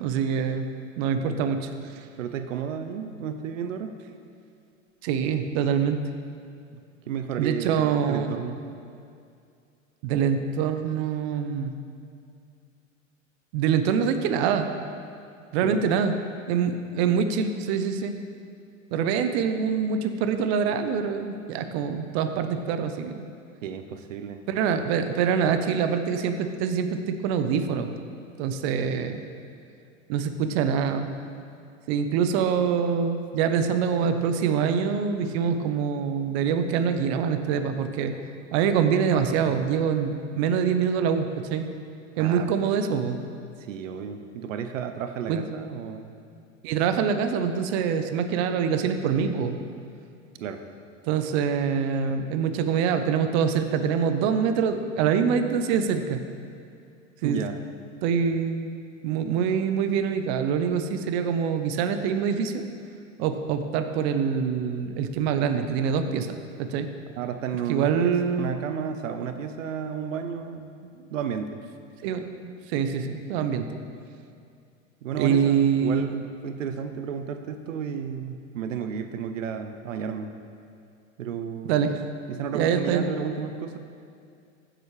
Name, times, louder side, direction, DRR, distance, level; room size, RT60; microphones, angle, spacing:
voice 1, 0.0-0.7 1.0-1.7 5.0-6.0 7.4-8.3 10.0-11.7 13.5-14.7 15.5-16.1 16.5-18.1 18.9-23.3 24.5-27.9 28.4-29.2 30.1-31.1 31.9-38.1 38.5-41.3 41.5-41.7 42.2-43.2 45.3-45.4 46.6-49.6 51.1-56.2 57.2-57.4 58.0-58.7 59.0-62.6 63.2-66.9 67.7-68.5 72.0-73.8 75.2-76.0 81.6-81.9 82.5-83.1, right 7 dB, 55° right, 8 dB, 0.9 m, -25 dB
voice 2, 2.2-3.9 7.1-8.6 15.6-16.0 23.6-24.4 42.2-42.5 43.6-46.1 50.4-50.6 57.2-57.6 67.2-71.6 73.4-73.6 75.0-80.3 81.2-81.8 82.3-83.8, right 7 dB, 80° right, 8 dB, 0.8 m, -32 dB
15.5 x 7.5 x 3.3 m, 2.4 s
hypercardioid pair, 100°, 39 cm